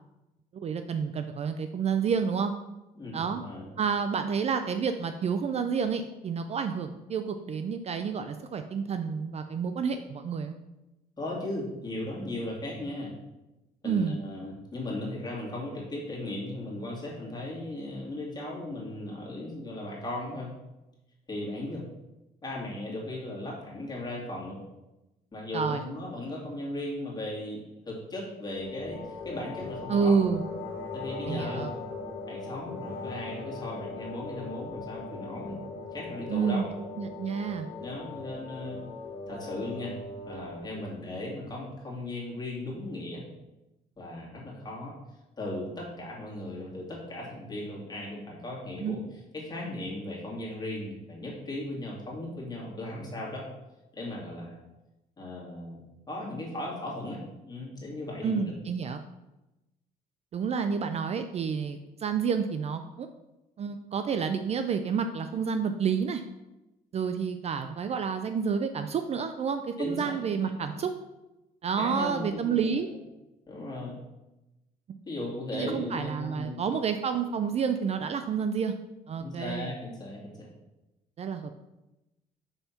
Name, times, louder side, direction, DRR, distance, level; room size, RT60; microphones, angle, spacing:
voice 1, 0.5-2.5 3.1-3.4 3.8-10.6 13.8-14.2 25.5-25.8 29.9-30.4 31.3-31.7 36.3-36.7 37.0-37.7 48.8-49.0 58.2-59.0 60.3-63.1 63.6-66.2 66.9-70.9 71.6-72.9 75.5-78.7 79.1-79.7 81.2-81.5, right 6 dB, 40° right, 8 dB, 0.4 m, -29 dB
voice 2, 3.0-3.7 11.2-13.2 13.8-20.5 21.3-21.8 22.4-24.6 25.3-27.6 27.9-30.2 30.9-31.7 32.3-35.6 35.9-36.7 37.8-38.8 39.3-40.0 40.3-43.2 44.0-44.9 45.4-49.0 49.3-53.4 53.9-54.6 55.2-55.8 56.1-58.4 69.8-70.8 71.8-72.8 73.5-74.0 75.1-76.6 79.2-80.5, left 1 dB, 25° left, -4 dB, 2.5 m, -37 dB
sound 1, 28.6-40.8, left 3 dB, 75° left, 1.6 m, -39 dB
5.6 x 4.3 x 5.8 m, 0.98 s
cardioid pair, 110°, 17 cm